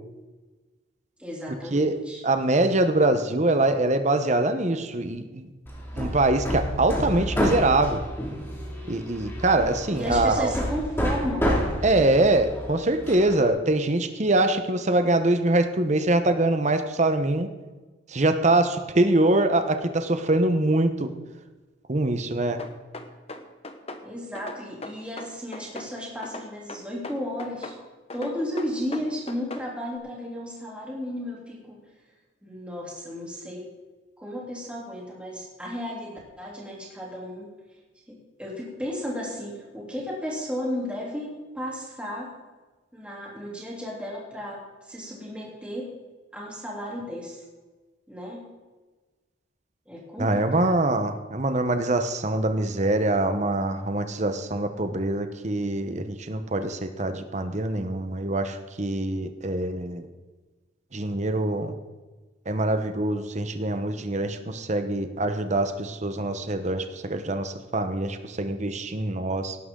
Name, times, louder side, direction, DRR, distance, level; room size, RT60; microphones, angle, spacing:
voice 1, 1.2-2.2 9.9-11.5 24.0-27.7 28.1-31.8 32.4-33.7 34.2-37.5 38.1-42.3 42.9-45.9 46.3-47.4 48.1-48.4 49.9-50.8, equal, 5° right, -4 dB, 3.2 m, -34 dB
voice 2, 2.2-5.5 6.0-8.0 8.9-10.5 11.8-17.5 18.1-21.1 21.9-22.6 50.2-60.1 60.9-61.7 62.5-69.6, right 2 dB, 40° right, 8 dB, 1.0 m, -24 dB
Hammer, 5.7-13.5, equal, 15° left, 2.5 m, -29 dB
sound 1, 22.6-24.0 24.4-25.9 26.2-27.8 28.1-29.7, left 2 dB, 35° left, 1.1 m, -38 dB
17.5 x 11.5 x 3.8 m, 1.3 s
head